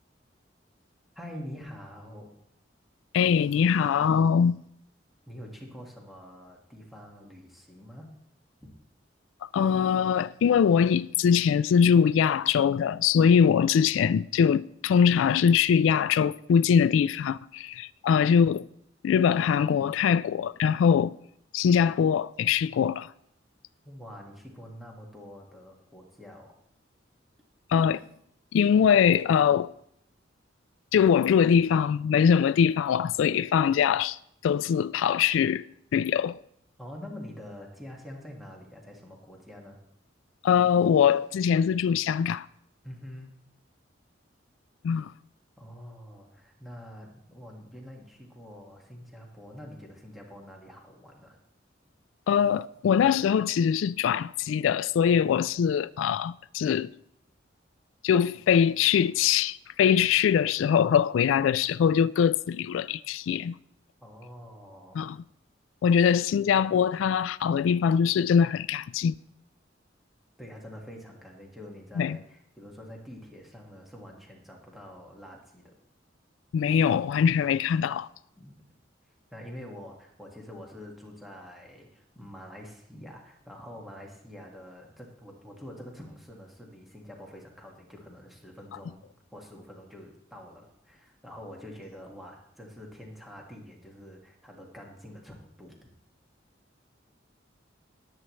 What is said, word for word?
嗨，你好，哎，你好。你有去过什么地方旅行吗？呃，因为我以之前是住亚洲的，所以我之前就通常是去亚洲附近的地方，呃，就日本、韩国、泰国，然后新加坡也去过了。哇，你去过那么多的国家哦。呃，因为呃，就我住的地方没什么地方玩，所以放假都是跑去旅游。哦，那么你的家乡在哪里啊？在什么国家呢？呃，我之前是住香港嗯哼。啊。哦，那我原来你去过新加坡，那你觉得新加坡哪里好玩呢？呃，我那时候其实是转机的，所以我是啊、呃只就飞去起飞去的时候和回来的时候就各自留了一天哦，啊。我觉得新加坡它好的地方就是真的很干净。对呀，真的非常干净。就你在，对，比如说在地铁上呢，是完全找不到垃圾的。没有完全没看到。那因为我我其实我是住在马来西亚，然后马来西亚的这我我住的这个城市呢是离新加坡非常靠近，就可能十分钟或十五分钟就到了。然后我就觉得哇，真是天差地远，就是它的干净的程度。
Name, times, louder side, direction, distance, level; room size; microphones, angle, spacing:
voice 1, 1.2-2.3 5.3-8.1 8.6-8.7 23.8-26.6 36.8-39.8 42.8-43.3 45.6-51.4 64.0-65.0 70.4-75.8 78.4-78.6 79.3-95.9, equal, ahead, 1.9 m, -46 dB
voice 2, 3.1-4.6 9.4-18.7 19.0-21.2 21.5-23.1 27.7-28.0 28.5-29.7 30.9-35.6 35.9-36.4 40.4-42.5 44.8-45.1 52.3-56.9 58.0-63.5 65.0-65.2 65.8-69.1 72.0-72.2 76.5-78.1, left 7 dB, 85° left, 0.3 m, -22 dB
18.5 x 8.8 x 3.2 m
head